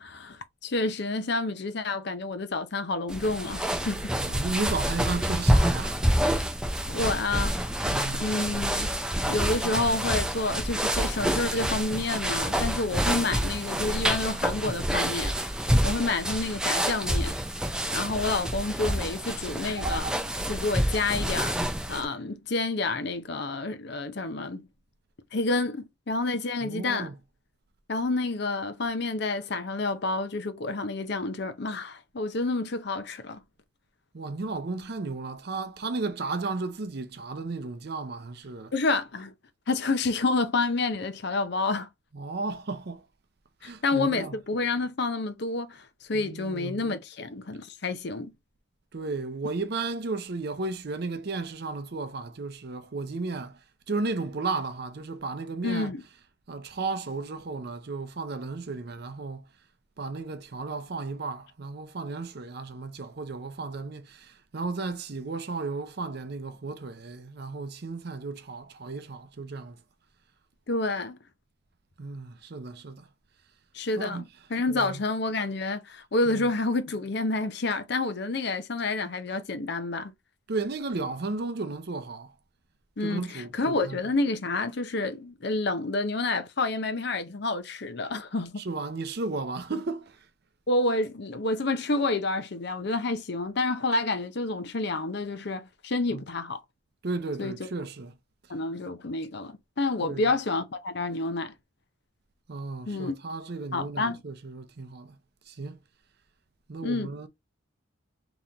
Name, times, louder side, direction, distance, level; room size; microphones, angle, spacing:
voice 1, 0.0-4.1 6.9-7.7 8.1-8.9 9.3-15.3 15.8-17.3 17.9-20.1 20.5-21.5 21.9-24.7 25.3-27.1 27.9-33.4 38.7-39.3 39.7-41.9 43.6-48.3 55.6-56.0 70.7-71.2 73.7-74.2 74.5-80.1 83.0-88.6 90.7-96.6 97.4-97.7 98.5-101.5 102.9-103.2 103.7-104.2 106.8-107.1, left 3 dB, 55° left, 0.6 m, -29 dB
sound 1, 3.1-22.1, equal, 5° right, 0.4 m, -27 dB
voice 2, 4.2-6.0 7.8-8.2 19.8-20.2 26.6-27.2 34.1-38.7 42.1-43.1 43.6-44.4 46.1-46.8 48.9-55.9 56.5-59.5 60.0-69.8 72.0-73.1 74.0-74.2 74.7-75.0 76.2-76.5 80.5-82.3 83.0-84.0 88.6-90.3 96.1-96.2 97.0-98.2 100.0-100.3 102.5-105.2 105.5-105.8 106.7-107.3, right 3 dB, 55° right, 0.6 m, -34 dB
3.6 x 3.0 x 3.8 m
head